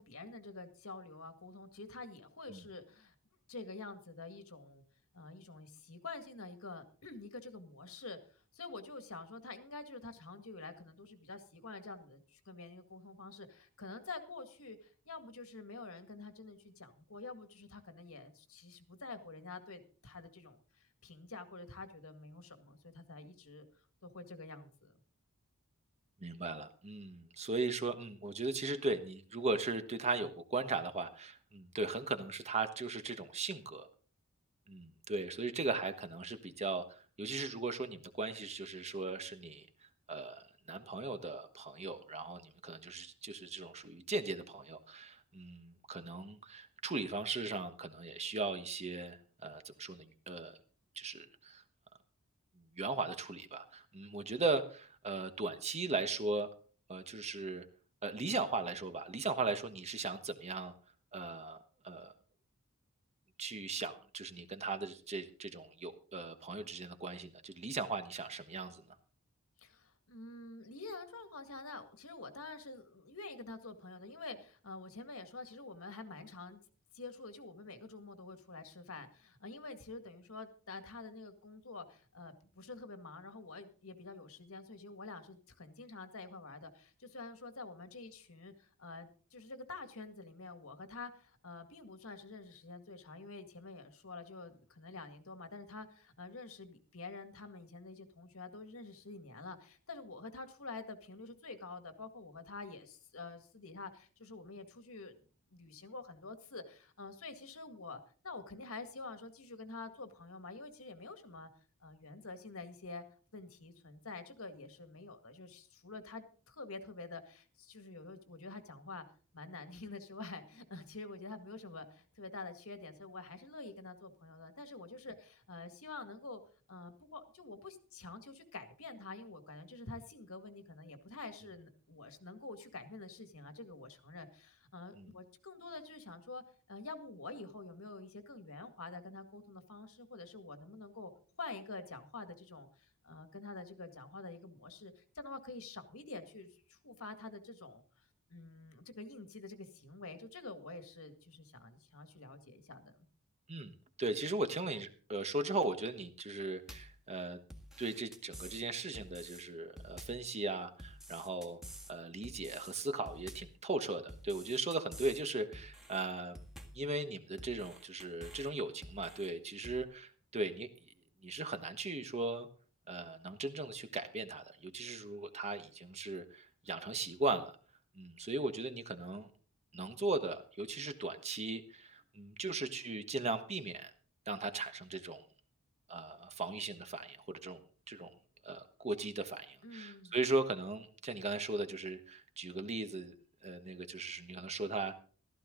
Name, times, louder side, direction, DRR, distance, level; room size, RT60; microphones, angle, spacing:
voice 1, 0.0-3.1 3.5-4.8 5.1-23.7 24.0-24.9 69.6-76.6 76.9-105.2 105.5-111.5 111.8-113.0 113.3-119.0 119.3-126.4 126.7-136.4 136.7-141.1 141.4-153.1 189.6-190.1, left 3 dB, 75° left, 9 dB, 2.0 m, -48 dB
voice 2, 26.2-33.9 34.7-39.7 40.1-50.6 51.0-51.6 52.6-56.5 56.9-57.6 58.0-60.7 61.1-61.6 61.8-62.1 63.4-68.8 135.0-135.1 153.5-157.4 157.8-161.6 161.9-166.4 166.7-170.7 171.2-172.5 172.9-177.6 178.0-179.3 179.7-183.9 184.3-185.2 185.9-187.6 187.9-188.1 188.4-193.1 193.4-194.9, right 3 dB, 30° right, 9 dB, 1.3 m, -38 dB
sound 1, 156.7-157.0 157.5-158.6 158.9-159.4 159.8-160.3 160.8-161.9 162.2-162.7 163.1-163.6 164.1-165.2 165.5-166.0 166.4-166.9 167.4-168.5 168.8-169.3 169.6-169.8, equal, ahead, 1.8 m, -51 dB
15.0 x 14.0 x 3.8 m, 0.40 s
head